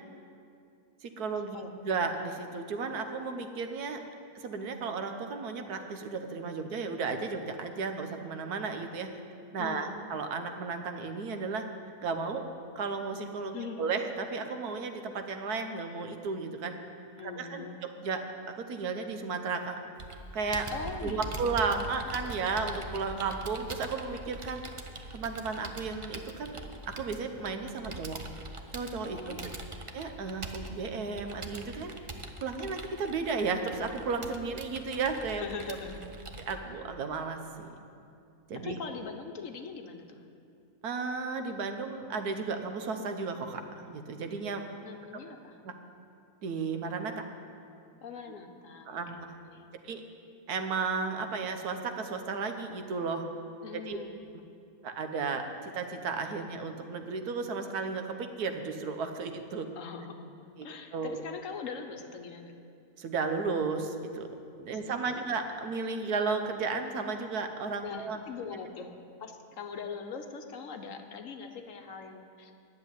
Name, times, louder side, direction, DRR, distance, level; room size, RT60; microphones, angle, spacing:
voice 1, 1.0-4.0 4.3-9.2 9.5-11.6 12.0-12.5 12.7-16.8 17.2-19.8 20.3-20.7 21.0-24.6 25.1-28.2 28.7-29.5 29.9-31.9 32.4-35.8 36.4-37.7 38.5-38.8 40.8-44.7 45.6-45.7 46.4-47.2 48.3-48.4 48.8-49.4 49.8-50.0 50.5-53.2 53.7-54.0 54.8-59.7 60.6-60.7 60.9-61.2 63.0-64.3 64.6-68.2, right 4 dB, 80° right, 6 dB, 1.4 m, -34 dB
voice 2, 9.6-10.0 13.5-13.9 17.2-17.8 20.7-21.7 29.1-29.6 35.4-36.0 38.5-40.2 44.8-45.6 48.0-49.7 53.6-54.1 59.7-60.3 60.6-62.5 64.7-65.2 67.8-68.9 69.2-72.5, left 5 dB, 60° left, 5 dB, 1.1 m, -42 dB
Computer keyboard, 20.0-36.6, right 2 dB, 40° right, 0.4 m, -43 dB
10.5 x 7.3 x 9.5 m, 2.5 s
omnidirectional pair, 1.6 m